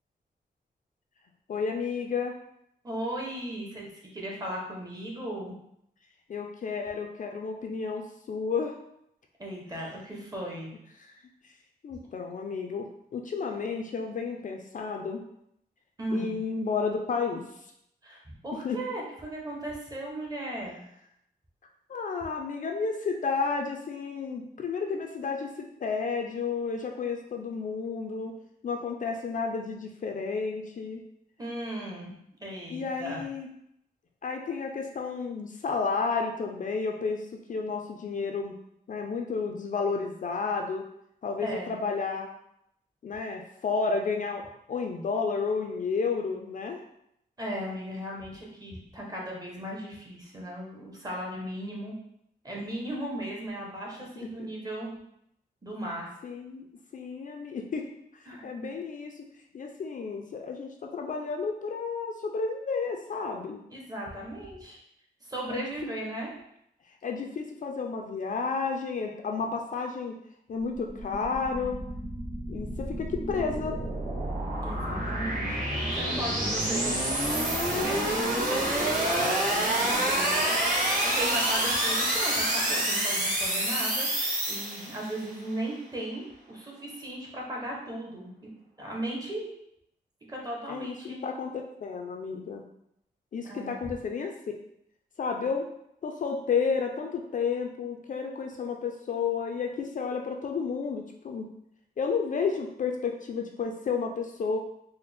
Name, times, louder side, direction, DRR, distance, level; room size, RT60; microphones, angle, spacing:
voice 1, 1.5-2.3 6.3-8.0 8.3-8.7 11.0-11.1 11.8-15.2 16.1-17.4 18.6-18.8 21.9-28.3 28.6-31.0 32.7-33.5 34.2-38.6 38.9-40.8 41.2-42.3 43.0-44.4 44.7-46.8 54.4-54.5 56.2-56.6 56.9-57.9 58.1-59.3 59.5-63.6 65.5-65.9 67.0-70.2 70.5-71.8 72.5-73.8 90.7-92.7 93.3-94.3 95.2-95.7 96.0-101.5 102.0-104.6, left 5 dB, 50° left, 2 dB, 0.4 m, -31 dB
voice 2, 2.8-5.5 9.4-10.7 16.0-16.4 18.0-20.8 31.4-32.1 32.4-33.2 41.4-41.7 47.4-51.9 52.4-54.9 55.6-56.1 58.3-58.7 63.7-64.8 65.2-66.3 74.6-77.0 77.7-88.3 88.8-89.5 90.3-91.2 93.4-93.8, right 1 dB, 20° right, -2 dB, 0.8 m, -37 dB
sound 1, 70.6-85.2, right 1 dB, 50° right, 1.2 m, -28 dB
4.1 x 2.1 x 3.3 m, 0.75 s
wide cardioid pair, 160°, 17 cm